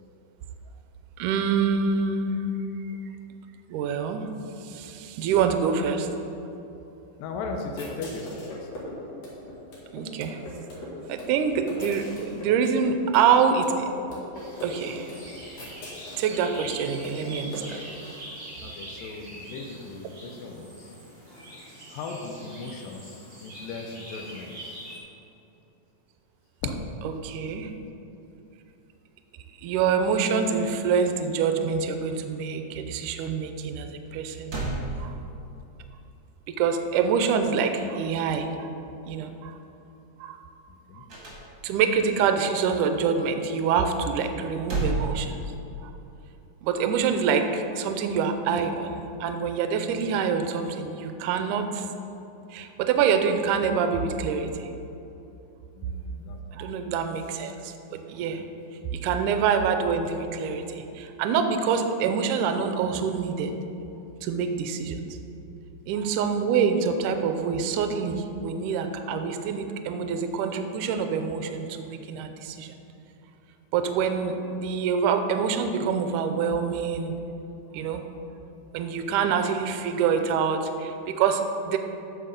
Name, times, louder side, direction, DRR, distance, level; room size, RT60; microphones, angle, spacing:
voice 1, 1.2-2.5 2.8-3.0 3.7-4.2 4.6-6.1 9.9-10.4 11.1-13.9 14.6-15.1 16.1-17.9 27.2-27.7 29.6-34.6 35.0-35.1 36.5-38.7 39.1-39.6 40.2-40.4 40.9-41.1 41.6-45.4 45.8-45.9 46.6-51.9 52.5-54.7 56.5-58.4 58.9-63.5 64.2-65.1 65.9-72.8 73.7-77.1 77.7-78.0 78.7-81.8, right 6 dB, 80° right, 7 dB, 2.0 m, -26 dB
voice 2, 7.2-8.7 18.6-20.9 21.9-24.8 40.7-41.0 55.8-56.4 58.4-58.5, left 4 dB, 80° left, 2 dB, 2.3 m, -38 dB
sound 1, 7.8-17.6, left 1 dB, 50° left, 3.0 m, -40 dB
sound 2, 14.3-25.0, right 1 dB, 20° right, 2.0 m, -43 dB
sound 3, 34.0-34.1 34.5-35.6 41.1-42.0 44.3-45.9, right 2 dB, 35° right, 1.7 m, -31 dB
8.9 x 6.8 x 5.2 m, 2.8 s
omnidirectional pair, 4.0 m